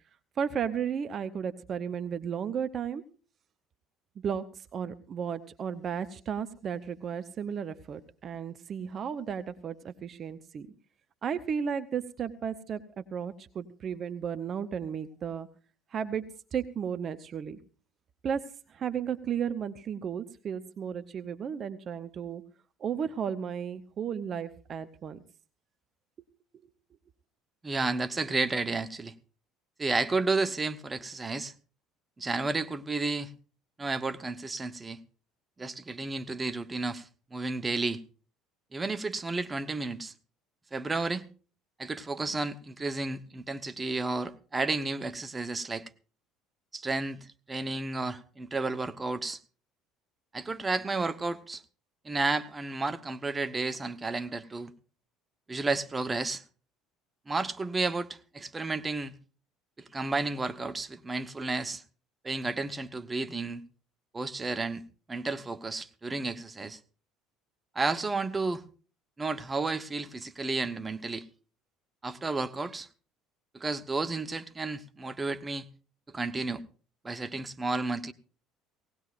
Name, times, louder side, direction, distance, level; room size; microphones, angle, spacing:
voice 1, 0.4-3.0 4.2-10.7 11.2-15.5 15.9-17.6 18.2-18.4 18.7-22.4 22.8-25.2, right 7 dB, 45° right, 1.0 m, -34 dB
voice 2, 27.6-29.1 29.8-31.5 32.2-33.3 33.8-35.0 35.6-38.0 38.7-40.1 40.7-41.3 41.8-45.8 46.7-49.4 50.3-51.6 52.0-54.7 55.5-56.4 57.3-59.1 59.8-61.8 62.2-63.6 64.1-64.8 65.1-66.8 67.7-68.6 69.2-71.2 72.0-72.9 73.5-75.6 76.1-76.6 77.0-78.1, right 3 dB, 20° right, 1.1 m, -32 dB
18.5 x 18.0 x 2.6 m
figure-of-eight pair, 60°, 0 cm